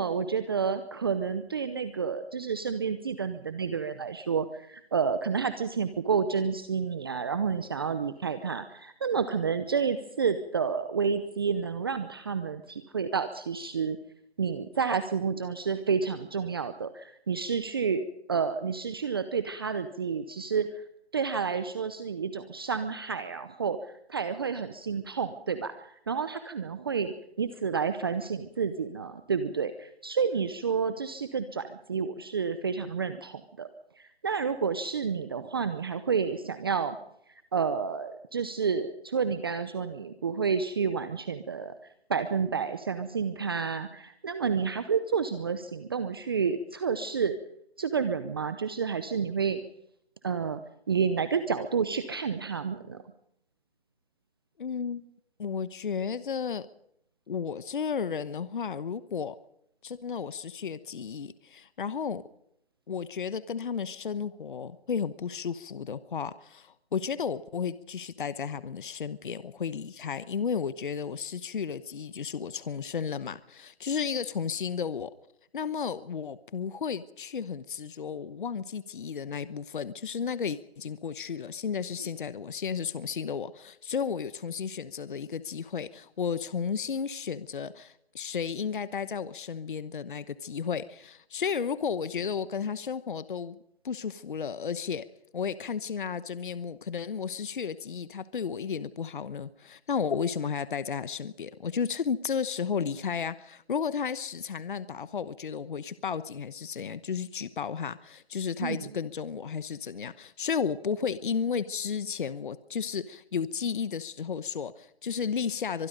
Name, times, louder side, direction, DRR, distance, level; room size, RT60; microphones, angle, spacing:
voice 1, 0.0-14.0 14.4-20.8 21.1-27.1 27.4-33.7 34.0-37.0 37.3-47.3 47.8-49.6 50.2-50.6 50.9-53.0 82.0-82.1 108.6-108.9, right 6 dB, 20° right, 11 dB, 0.7 m, -30 dB
voice 2, 54.6-55.1 55.4-56.7 57.3-59.4 59.8-62.2 62.9-75.1 75.5-93.6 93.8-95.1 95.3-115.9, left 6 dB, 50° left, 15 dB, 1.0 m, -33 dB
24.0 x 21.5 x 5.2 m, 0.75 s
figure-of-eight pair, 160°, 32 cm